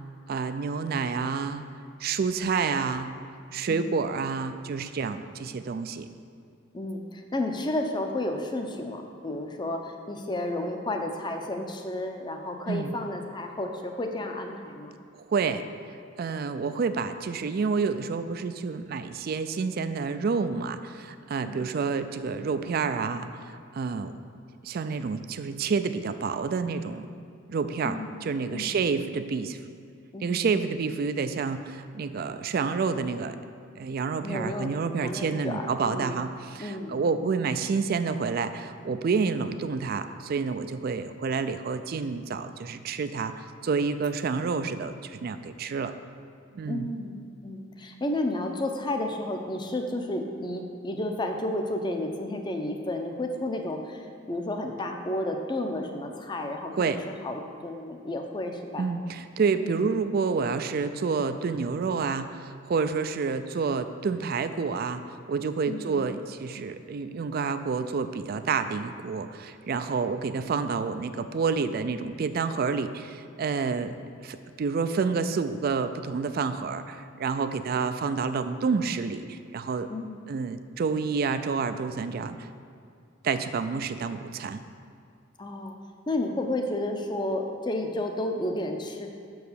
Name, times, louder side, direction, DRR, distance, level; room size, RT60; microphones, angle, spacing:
voice 1, 0.3-1.6 2.0-3.1 3.5-6.1 12.7-12.9 15.3-15.6 16.2-24.1 24.6-27.1 27.5-29.6 30.2-33.4 33.8-45.9 46.5-46.9 56.8-57.0 58.8-74.0 74.2-79.9 80.3-82.5 83.2-84.6, right 5 dB, 50° right, 10 dB, 0.3 m, -29 dB
voice 2, 6.7-14.9 21.4-21.6 27.8-28.1 28.5-28.7 30.1-30.5 34.2-34.7 35.0-36.2 36.6-37.0 46.7-47.2 47.4-56.9 57.2-58.9 59.6-59.8 65.7-66.0 79.9-80.2 85.4-85.8 86.1-89.1, left 1 dB, 25° left, 4 dB, 0.6 m, -32 dB
6.4 x 4.7 x 6.8 m, 2.3 s
head